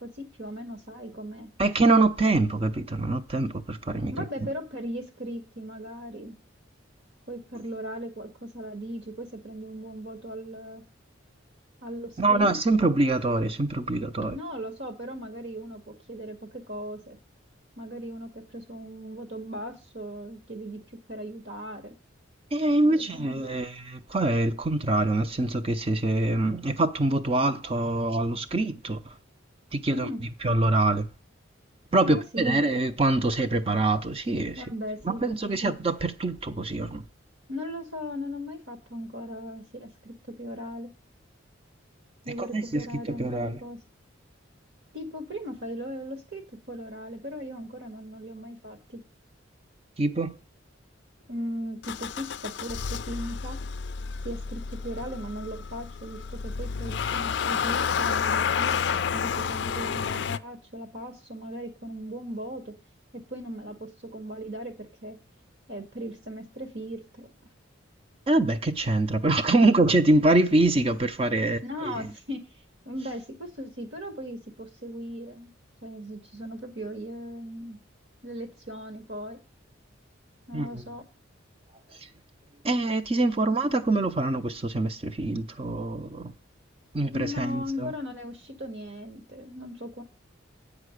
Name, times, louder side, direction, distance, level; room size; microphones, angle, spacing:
voice 1, 0.0-1.5 4.1-6.4 7.3-10.8 11.8-12.8 14.3-17.2 17.8-20.8 21.1-22.0 22.8-23.4 29.9-30.2 32.0-32.6 34.6-35.7 37.5-40.9 42.2-43.8 44.9-46.4 46.7-49.0 51.3-53.6 54.2-62.7 63.1-65.2 65.7-67.3 71.6-72.4 72.9-75.5 75.8-77.8 78.2-79.4 80.5-81.0 87.1-90.0, equal, 60° right, 2.0 m, -38 dB
voice 2, 1.6-4.3 12.2-14.4 22.5-29.0 29.7-30.1 30.4-31.1 31.9-34.6 35.0-37.0 42.5-43.6 50.0-50.4 68.3-72.0 80.5-80.8 82.6-86.3 86.9-87.9, right 2 dB, 30° right, 0.7 m, -25 dB
Motor vehicle (road) / Engine starting, 51.8-60.4, left 6 dB, 55° left, 0.4 m, -30 dB
9.2 x 5.1 x 6.6 m
head